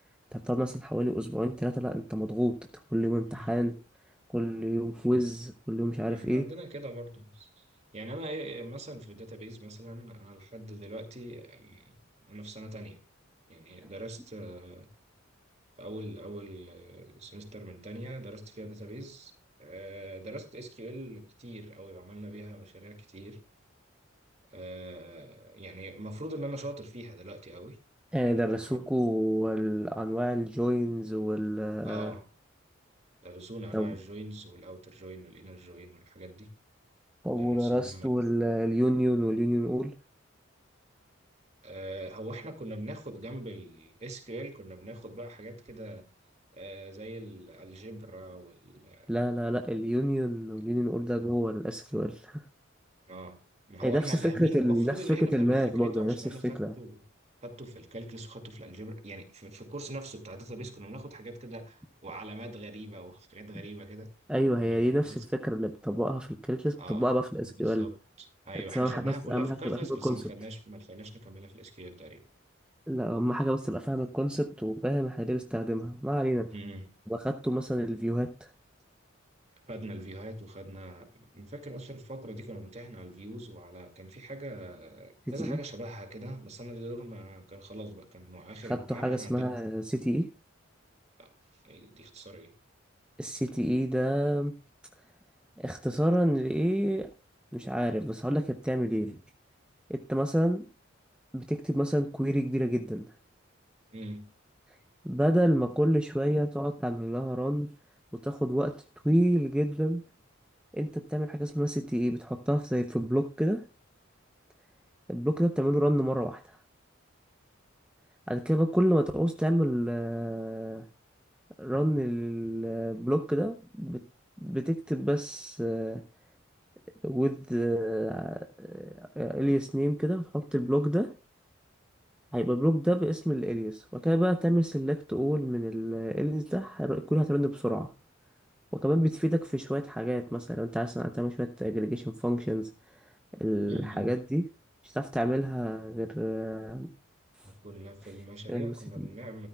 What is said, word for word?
انت بتقعد مثلا حوالي اسبوعين ثلاثة، لا انت مضغوط، انت كل يوم امتحان، كل يوم كويز، كل يوم مش عارف احنا ايه. عندنا كده برضو. يعني انا إيه مثلا في الداتابيز مثلا، انا لحد دلوقتي آه، انا في سنه تانية. يعني درست آه، في اول اول سمستر من تانية درست فيها داتابيز. درست اس كيو ال كتير قوي، عملنا بيها مشاريع كتير. آه، يعني المفروض ان انا شاطر فيها دلوقتي قوي. يعني درسوكوا انواع الجوينز وال اه، درسونا انواع طب الجوينز والاوتر جوين والانر جوين والحاجات دي. طب درسونا. ودرستوا ال- اليونيون واليونيون اول؟ آه، هو احنا كنا بناخد جنب الاس كيو ال، كنا بناخد بقى حاجات كده آه، زي الالجبرا وال لا لا لا، اليونيون واليونيون اول ده جوه الاس كيو ال. اه. ما هي هو نفس احنا فكرة مين ال... المفروض نفس اللي فكرة يكتب الماث برضه، الفكرته؟ نفس عشان انا الفكرة. خدته خدته في الكالكلس وخدته في الالجبرا، يعني في, في الكورس نفسه بتاع الداتابيس كنا بناخد حاجات كده وعلامات غريبة وحاجات غريبة كده. ايوه، هي دي نفس الفكرة اللي بتطبقها في الكالكلس بتطبقها بقى اه، في الاس كيو ال. بالظبط. ايوه، بس احنا اهم حاجة، خدناها بس كلها اهم في حاجة تبقى فاهم الكالكلس بس ما الكونسبت. خدناش ما لحقناش نكملها في الاس كيو ال تقريبا. لا، اهم حاجة بس تبقى فاهم الكونسبت وفاهم احنا ليه بنستخدمها، ما علينا. امم واخدته مثلا الفيوهات. خدنا الفيوهات وخدنا. أنا فاكر اصلا في الفترة دي كنا بنمتحن على الفيوز، وعلى كان في حاجة سي تي كذا اي. حاجة شبهها كده، بس انا دول ما كان خلاص بقى، كان اخر خدته امتحان حاجة كان عندنا. اسمها سي تي اي. إيه دي اختصار ايه؟ السي تي اي ده اختصارا لايه؟ مش عارف، بس هقول لك هي بتعمل ايه. انت مثلا بتكتب مثلا كويري كبيرة جدا، امم بدل ما كل شوية تقعد تعمل لها رن وتاخد وقت طويل جدا، انت بتعمل حاجة اسمها سي تي اي، بتحطها في زي في بلوك كده. البلوك ده بتعمله رن مرة واحدة. بعد كده بقى كل ما تعوز تعمل رن البلوك ده بت- بتكتب بس with الياس نيم كده، وتحط البلوك ده، هيبقى البلوك ده باسم الالياس. وكده بقى تعمل سيلكت اول من الالياس ده، كل هترن بسرعة. وكمان بتفيدك في شوية حاجات، مثلا لو انت عايز تعمل شوية aggregation functions، الحاجات امم دي مش هتعرف تعملها غير كنا في غير المشاريع كنا السي تي. بنعمل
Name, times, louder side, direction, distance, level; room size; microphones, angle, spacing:
voice 1, 0.3-2.6 2.9-3.8 4.3-6.5 28.1-32.1 33.7-34.0 37.2-39.9 49.1-52.4 53.8-56.8 64.3-67.9 68.7-70.2 72.9-76.5 77.1-78.5 85.4-85.6 88.7-90.3 93.2-94.6 95.6-97.1 97.5-99.2 99.9-100.6 101.3-103.1 105.0-107.7 108.2-110.0 110.7-113.7 115.1-116.6 118.3-120.8 121.6-124.0 124.4-126.0 127.0-131.1 132.3-137.9 138.7-142.7 143.3-144.4 144.8-146.9 148.5-148.7, equal, 5° right, 0.6 m, -28 dB
voice 2, 6.1-7.6 7.9-12.0 12.2-13.0 13.5-14.9 15.8-19.3 19.6-23.4 24.5-27.8 28.2-28.8 31.8-32.2 33.2-36.5 37.3-38.1 41.6-46.1 46.5-49.1 53.1-53.4 53.7-57.0 57.4-64.1 64.6-65.2 66.8-67.1 67.4-72.2 76.5-76.9 79.7-89.5 91.2-91.3 91.6-92.5 103.9-104.3 143.7-144.1 147.4-149.5, right 1 dB, 35° right, 2.3 m, -43 dB
13.5 x 13.5 x 2.3 m
head